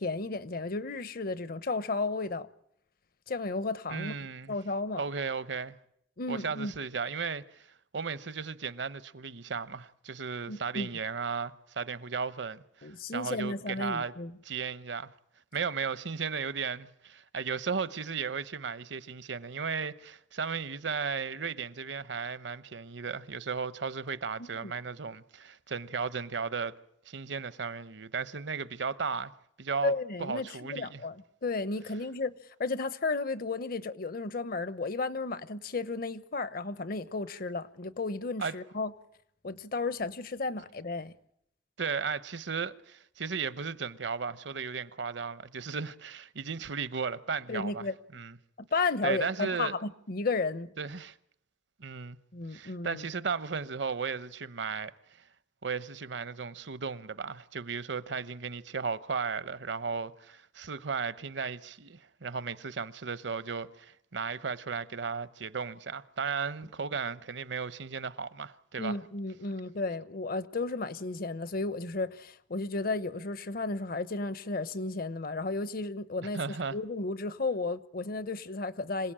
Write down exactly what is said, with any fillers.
甜一点酱油，就日式的这种照烧味道，酱油和糖嘛，嗯照烧嘛。，OK OK，我下次嗯嗯试一下，因为我每次就是简单的处理一下嘛，就是撒点盐啊，撒点胡椒粉，嗯，新然后就鲜的相当于给它是煎一下。没有没有，新鲜的有点，哎，有时候其实也会去买一些新鲜的，因为三文鱼在瑞典这边还蛮便宜的，有时候超市会打折卖那种整条整条的新鲜的三文鱼，但是那个比较大，比较不对，好那吃不了处理。啊。对你肯定是，而且它刺儿特别多，你得找有那种专门儿的。我一般都是买它切出那一块儿，然后反正也够吃了，你就够一顿啊，吃。然后我就到时候想去吃再买呗。对，哎，其实其实也不是整条吧，说的有点夸张了，就是已经处理过了半对，条吧，那个嗯，对，半条也但太大是了，一个人。对，嗯，嗯嗯，但其实大部分时候我也是去买，我也是去买那种速冻的吧，就比如说他已经给你切好块了，然后四块拼在一起，然后每次想吃的时候就拿一块出来给它解冻一下，当然口感肯定没有新鲜的好嘛，对嗯吧？嗯嗯，对，我都是买新鲜的，所以我就是我就觉得有的时候吃饭的时候还是尽量吃点儿新鲜的吧。然后尤其是我那次食物中毒之后，我我现在对食材可在意。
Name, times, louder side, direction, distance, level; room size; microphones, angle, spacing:
voice 1, 0.0-2.5 3.3-4.2 4.5-5.0 6.2-6.7 10.5-10.9 12.8-14.4 24.4-24.7 29.8-38.9 39.4-41.1 47.5-47.9 48.6-50.7 52.3-53.1 68.8-76.4 76.7-79.1, left 3 dB, 50° left, 0.9 m, -33 dB
voice 2, 3.9-4.5 5.0-5.8 6.3-7.7 7.9-14.1 14.4-15.1 15.5-26.7 27.1-29.3 29.6-29.9 30.2-31.0 38.4-38.6 41.8-47.9 48.1-48.4 49.0-49.7 50.8-51.1 51.8-52.2 52.5-54.9 55.6-69.0 76.3-76.7, right 5 dB, 65° right, 0.9 m, -35 dB
26.5 x 17.5 x 8.8 m
head